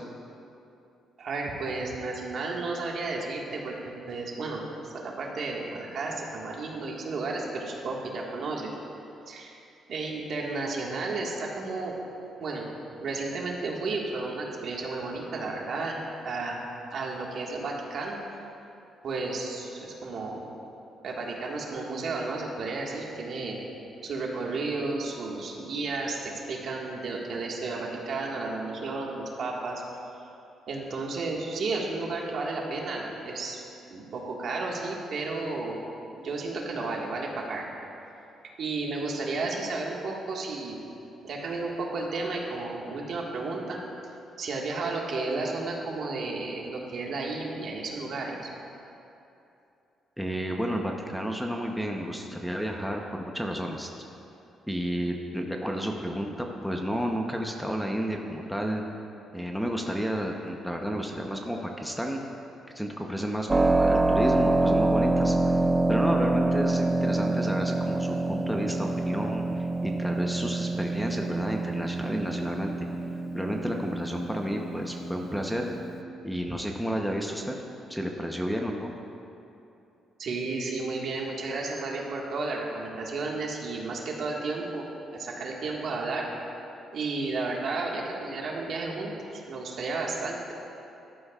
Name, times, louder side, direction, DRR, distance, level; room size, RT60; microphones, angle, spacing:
voice 1, 1.2-3.8 4.1-4.6 4.9-8.7 9.3-9.5 9.9-11.9 12.4-16.0 16.2-16.6 16.9-18.2 19.0-20.5 21.0-23.6 24.0-29.8 30.7-33.6 33.9-35.8 36.2-37.7 38.6-40.8 41.2-43.8 44.4-48.4 80.2-84.8 85.1-86.2 86.9-90.5, right 3 dB, 60° right, -2 dB, 1.7 m, -32 dB
voice 2, 50.2-53.9 54.7-58.8 59.3-62.2 62.7-65.6 65.9-72.9 73.3-75.7 76.2-77.5 77.9-78.9, equal, ahead, 1 dB, 0.9 m, -31 dB
Keyboard (musical), 63.5-76.0, right 2 dB, 20° right, 0.4 m, -26 dB
14.0 x 11.5 x 2.4 m, 2.8 s
cardioid pair, 90°, 0 cm